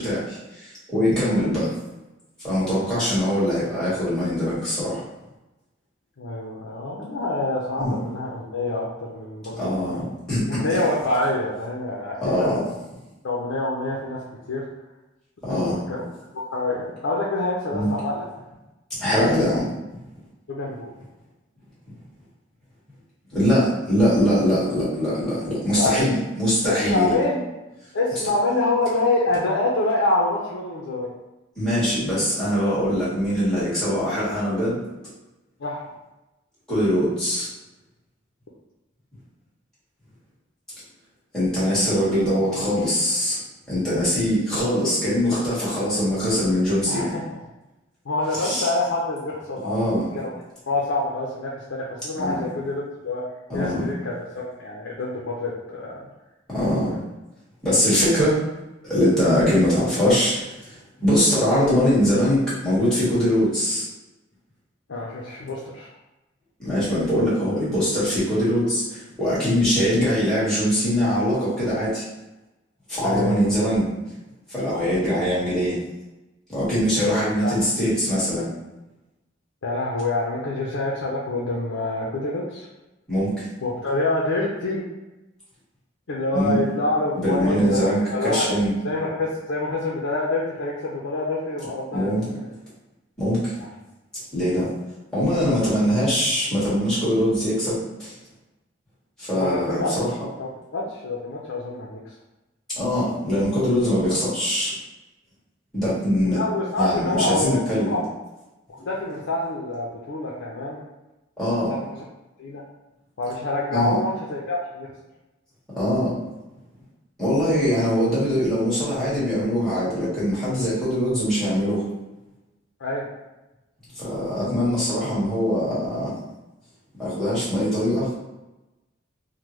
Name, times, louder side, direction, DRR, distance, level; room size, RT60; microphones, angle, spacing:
voice 1, 0.0-1.8 2.4-5.0 7.8-8.0 9.6-10.8 12.2-12.6 15.4-15.8 17.7-17.9 19.0-19.7 23.3-27.2 31.6-34.8 36.7-37.5 41.3-43.4 43.7-47.1 48.4-48.7 49.6-50.1 52.2-52.4 53.5-53.9 56.5-56.9 57.6-58.4 58.8-63.8 66.6-72.1 72.9-73.9 74.5-75.8 76.5-78.5 83.1-83.4 86.3-86.6 87.1-88.7 91.9-92.2 93.2-93.5 94.3-94.7 95.1-98.1 99.2-100.1 102.8-104.7 105.7-106.4 106.8-107.9 111.4-111.7 113.7-114.0 115.8-116.1 117.2-121.9 123.9-126.1 127.0-128.1, equal, 5° left, -11 dB, 1.4 m, -22 dB
voice 2, 6.2-10.0 10.5-12.6 13.2-14.6 15.9-16.0 16.3-18.3 20.5-20.9 25.8-26.2 26.6-27.5 27.9-31.1 35.6-35.9 46.9-47.4 48.0-50.3 50.7-53.2 53.5-56.1 56.6-57.0 64.9-65.9 73.0-73.4 77.4-77.5 79.6-82.7 83.6-84.8 86.1-88.5 88.8-92.5 99.4-100.0 100.4-102.0 106.2-108.1 108.9-110.8 111.4-112.0 112.4-112.6 113.2-114.9 122.8-123.1, left 2 dB, 80° left, -4 dB, 0.6 m, -26 dB
3.5 x 2.1 x 3.1 m, 1.0 s
head